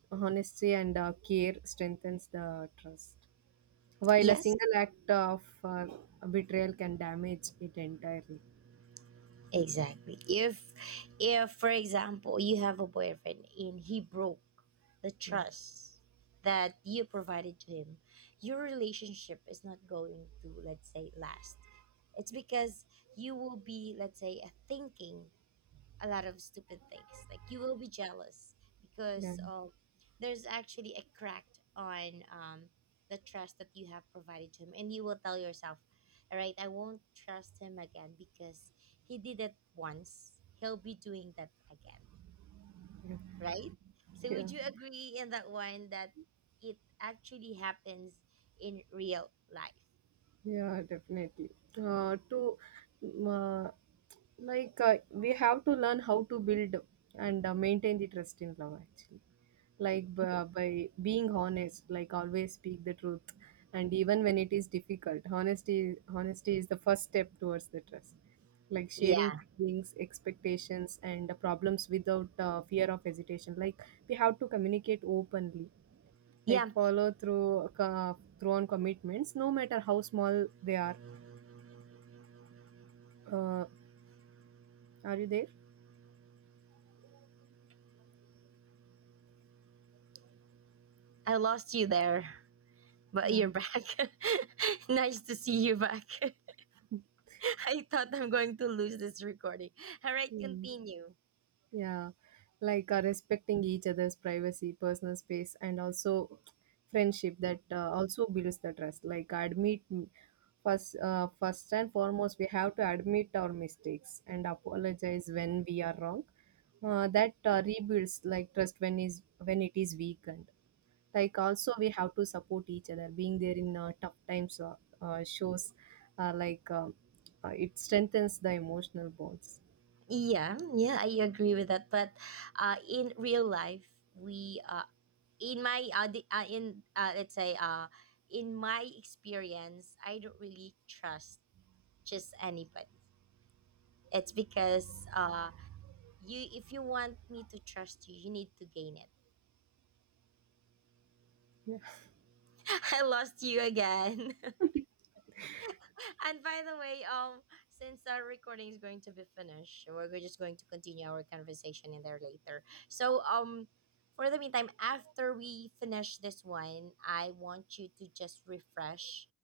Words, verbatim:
Honesty and uh, care strengthens the trust, while a Yes, single act of uh, betrayal can damage it entirely. exactly. If, if for example, you have a boyfriend and he broke the Yeah. trust that you provided to him, your relationship is not going to, let's say, last. It's because you will be, let's say, thinking a lot of stupid things. Like you will be jealous Yeah. because um, there's actually a crack on um, the trust that you have provided to him, and you will tell yourself, "All right, I won't trust him again because he did it once. He'll be doing that again." Yeah. Right? So would Yeah. you agree in that one that it actually happens in real life? Yeah, definitely. Uh, to uh, like uh, we have to learn how to build and uh, maintain the trust in love actually, like by, by being honest, like always speak the truth, and even when it is difficult, honesty honesty is the first step towards the trust, like sharing Yeah. feelings, expectations, and uh, problems without uh, fear of hesitation. Like we have to communicate openly, like Yeah. follow through uh, through on commitments no matter how small they are. uh, are you there? I lost you there, but Yeah. you're back. Nice to see you back. I thought I'm going to lose this recording. All right, Mm. continue. Yeah, like uh, respecting each other's privacy, personal space, and also friendship that uh, also builds the trust. Like admit first, uh, first and foremost, we have to admit our mistakes and apologize when we are wrong. Uh, that uh, rebuilds like trust when is when it is weakened. Like also we have to support each other, being there in uh, tough times uh, uh, shows uh, like uh, uh, it strengthens the emotional bonds. Yeah, yeah, I agree with that. But uh, in real life, we uh, in my uh, the, uh in uh, let's say uh in my experience, I don't really trust just anybody. It's because uh you if you want me to trust you, you need to gain it. Yeah. I lost you again. And by the way, um, since our recording is going to be finished, we're go- just going to continue our conversation in there later. So, um, for the meantime, after we finish this one, I want you to just refresh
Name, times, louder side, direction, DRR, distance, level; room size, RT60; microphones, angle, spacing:
voice 1, 0.1-3.0 4.0-8.4 15.3-15.4 21.3-21.8 27.0-27.6 29.2-29.5 42.6-43.5 44.1-44.5 50.4-53.7 54.4-56.8 57.1-59.1 59.8-68.0 68.7-69.3 69.6-75.7 76.5-81.0 83.3-83.7 85.0-85.5 93.2-93.5 96.9-97.0 97.3-97.4 100.3-100.7 101.7-106.3 106.9-110.3 110.6-116.2 116.8-120.4 121.1-126.9 127.4-129.4 151.7-152.1 154.6-154.8 155.3-155.8, right 12 dB, 70° right, 1.9 m, -34 dB
voice 2, 9.5-14.4 15.0-15.7 16.4-21.4 22.1-22.7 23.2-25.2 26.0-27.0 27.5-28.3 29.0-29.7 30.2-31.4 31.8-32.7 33.1-33.5 33.8-34.0 34.3-35.8 36.3-37.0 37.3-38.1 38.4-38.5 39.1-39.5 39.8-40.0 40.6-41.5 43.4-43.7 44.2-46.1 46.6-46.7 47.0-48.1 48.6-49.7 69.0-69.4 76.5-76.7 80.8-82.6 91.3-92.4 93.1-96.3 97.4-101.1 130.1-133.8 134.2-134.9 135.4-137.9 138.3-141.3 142.1-142.8 144.1-145.5 146.2-147.4 147.8-148.5 148.8-149.1 152.7-154.5 155.6-157.4 157.8-163.7 164.2-169.2, right 7 dB, 45° right, 4.4 m, -36 dB
open air
cardioid pair, 90°, 30 cm